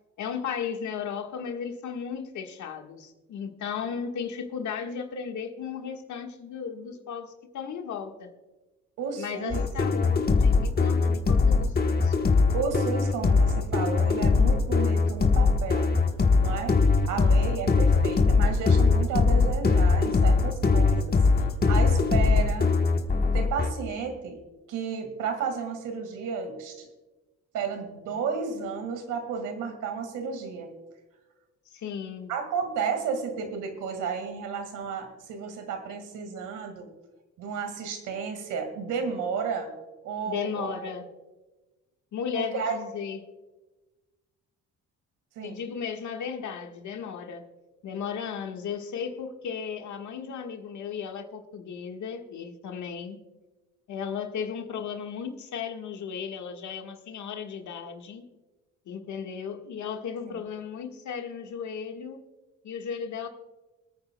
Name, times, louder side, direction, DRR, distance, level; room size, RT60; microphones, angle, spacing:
voice 1, 0.2-8.3 9.2-12.1 31.7-32.3 40.3-41.0 42.1-43.2 45.4-47.5 47.8-53.2 53.9-58.2 58.8-62.2 62.6-63.3, left 7 dB, 70° left, 4 dB, 1.6 m, -35 dB
voice 2, 9.0-9.6 12.5-15.9 16.4-22.7 23.3-24.4 24.7-26.9 27.5-30.7 32.3-36.9 37.4-39.7 40.0-40.9 42.3-42.8 45.4-45.6 60.3-60.4, right 6 dB, 90° right, 6 dB, 2.0 m, -32 dB
sound 1, 9.5-23.7, left 4 dB, 30° left, 1.2 m, -21 dB
25.5 x 9.3 x 2.3 m, 1.1 s
cardioid pair, 90°, 30 cm